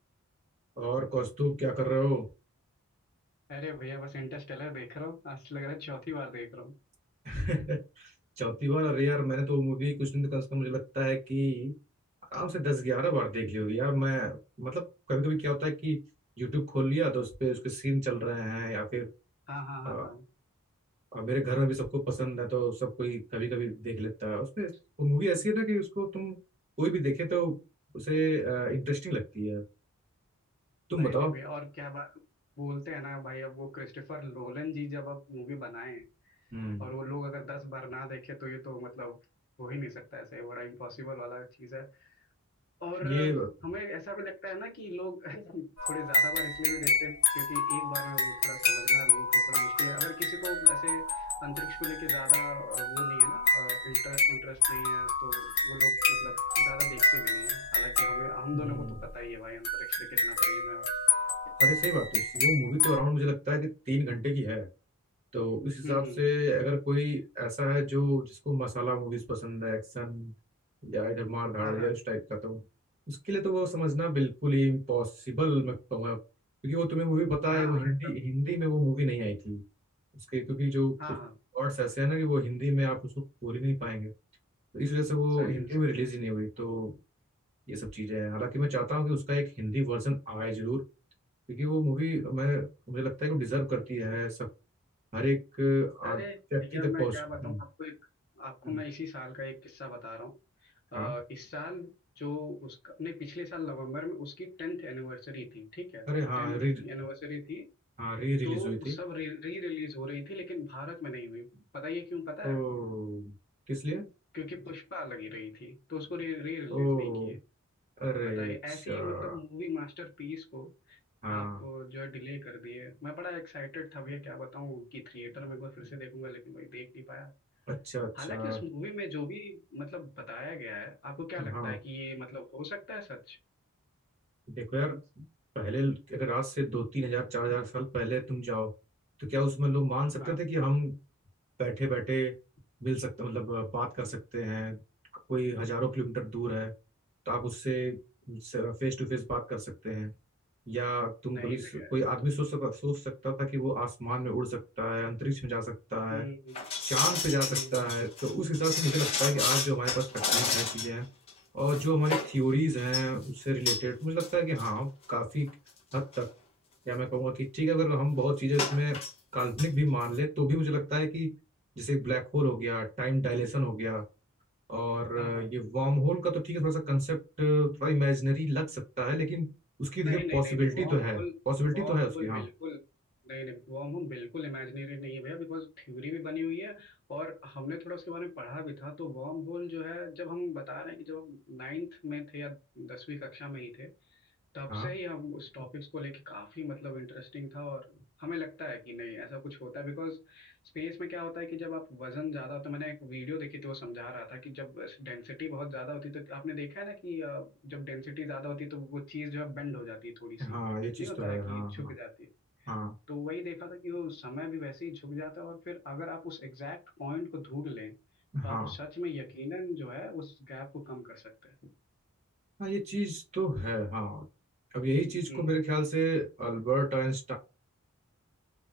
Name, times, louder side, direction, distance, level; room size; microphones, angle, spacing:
voice 1, 0.8-2.2 7.2-8.1 8.4-11.7 12.3-14.8 15.1-16.0 16.4-19.1 19.8-20.1 21.1-24.7 25.0-26.4 26.8-27.6 27.9-29.6 30.9-31.3 36.5-36.9 43.0-43.5 58.5-58.9 61.6-64.7 65.3-70.3 70.8-72.6 73.1-76.2 76.6-79.6 80.3-81.0 81.5-83.0 83.4-84.1 84.7-86.9 87.7-90.8 91.5-94.4 95.1-96.2 96.5-97.1 97.4-97.6 98.6-98.8 100.9-101.1 106.1-106.8 108.0-109.0 112.4-113.3 113.7-114.1 116.7-117.3 118.0-119.3 121.2-121.6 127.7-128.6 131.4-131.7 134.6-135.2 135.5-138.7 139.2-141.0 141.6-142.3 142.8-144.8 145.3-146.7 147.3-148.0 148.3-150.1 150.7-156.2 156.8-160.1 160.3-161.1 161.5-165.5 165.9-166.2 166.8-169.0 169.3-171.4 171.8-174.0 174.7-179.5 179.8-181.2 181.5-182.4 194.7-194.9 210.4-211.9 212.7-212.9 218.3-218.7 222.6-224.3 224.7-227.3, right 1 dB, 30° right, 1.0 m, -30 dB
voice 2, 3.5-6.7 19.5-20.2 30.9-32.2 32.6-36.1 36.8-39.2 39.6-42.1 42.8-60.9 65.8-66.2 71.6-71.9 77.5-78.1 81.0-81.3 85.4-85.7 96.0-98.0 98.3-100.3 100.6-106.1 106.4-107.6 108.1-112.6 114.3-117.4 118.2-121.0 121.3-127.3 128.1-133.4 140.2-140.4 151.3-151.9 156.1-156.6 157.5-157.9 175.2-175.5 180.0-181.3 181.7-182.8 183.2-194.2 194.5-210.6 211.0-212.3 212.6-212.7 213.1-218.0 218.4-221.6 225.3-225.5, left 2 dB, 45° left, 0.9 m, -40 dB
sound 1, 45.8-58.9 59.6-63.0, left 4 dB, 75° left, 0.9 m, -28 dB
sound 2, 156.6-161.0 161.3-161.4 161.7-162.4 162.8-163.1 163.7-163.9 164.2-164.3 164.6-164.7 165.5-165.6 165.9-166.2 168.5-169.1 169.4-169.7 170.0-170.1, left 5 dB, 25° left, 0.4 m, -31 dB
2.3 x 2.2 x 2.4 m
head